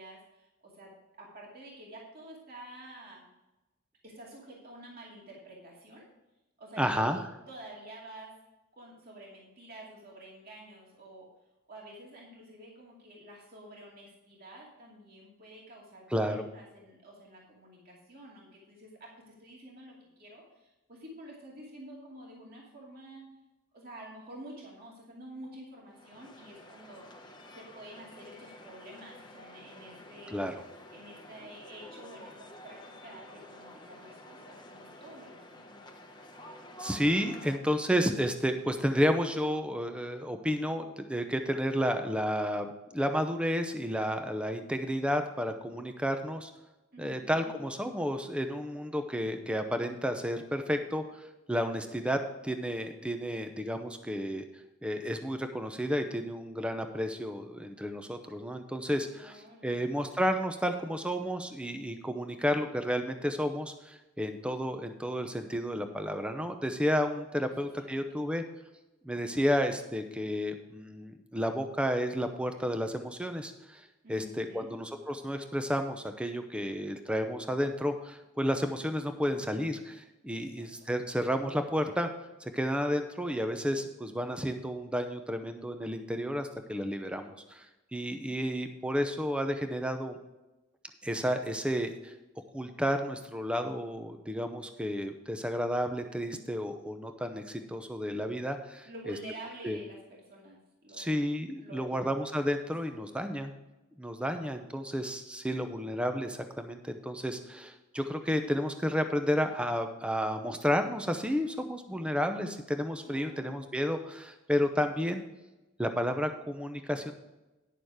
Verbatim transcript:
O sea, aparte de que ya todo está, está sujeto a una malinterpretación, o sea, y tú Ajá. todavía vas con sobre mentiras o sobre engaños o, o a veces inclusive como que la sobrehonestidad también puede causar Claro. problemas en, o sea, en la comunicación, aunque tú dices, ah, pues te estoy diciendo lo que quiero, pues sí, pues lo estás diciendo como de una forma, o sea, a lo mejor mucho, ¿no? O sea, estás dando mucha información y es cuando se pueden hacer estos problemas, o sea, en, en este Claro. en este hecho, en esta práctica de comunicar las cosas, no es todo. Sí, entonces, este, pues tendríamos yo, eh, opino, te de que tener la la la madurez y la la integridad para comunicarnos, eh, tal Ujú. como somos. En un mundo que que aparenta ser perfecto, la honestidad tiene tiene, digamos que, eh, es muy reconocida y tiene un gran aprecio entre nosotros, ¿no? Entonces, Claro. eh, mostrarnos tal como somos y y comunicar lo que realmente somos en todo en todo el sentido de la palabra, ¿no? Decía un terapeuta que yo Sí. tuve, me decía, este, que, mm, la boca es la puerta de las emociones. Este, cuando Ujú. nosotros no expresamos aquello que traemos adentro, pues las emociones no pueden salir y y cer cerramos la puerta, se quedan adentro y a veces, pues, van haciendo un daño tremendo en el interior hasta que la liberamos. Y y por eso ha degenerado esa ese ocultar nuestro lado, digamos que desagradable, triste o o no tan exitoso de la vida, Lo este, vulnerable porque de las personas, lo sí, lo lo guardamos adentro y nos daña, nos daña. Entonces, sí, lo vulnerable, exactamente. Entonces, yo creo que tenemos que reaprender a a a mostrarnos así, somos vulnerables y tenemos frío y tenemos miedo, pero también la palabra comunicación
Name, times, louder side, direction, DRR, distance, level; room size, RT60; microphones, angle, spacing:
voice 1, 0.0-3.2 4.0-6.0 6.6-8.3 8.7-11.3 11.7-23.3 23.7-27.1 27.5-30.3 30.9-35.7 46.9-47.6 59.1-59.8 67.4-68.0 74.0-74.7 80.3-80.9 98.9-101.1 101.6-102.0 103.1-103.2 113.1-113.6, right 1 dB, 50° right, -3 dB, 2.4 m, -49 dB
voice 2, 6.8-7.2 16.1-16.4 30.3-30.5 36.8-42.7 42.9-46.5 47.0-52.2 52.4-54.4 54.8-68.4 69.0-82.1 82.4-87.7 87.9-90.2 91.0-92.1 92.5-99.2 99.6-99.8 101.0-103.5 104.0-115.2 115.8-117.1, equal, 5° right, 7 dB, 0.7 m, -31 dB
sound 1, 25.9-37.6, left 1 dB, 20° left, 1.0 m, -50 dB
10.5 x 6.8 x 4.9 m, 1.0 s
head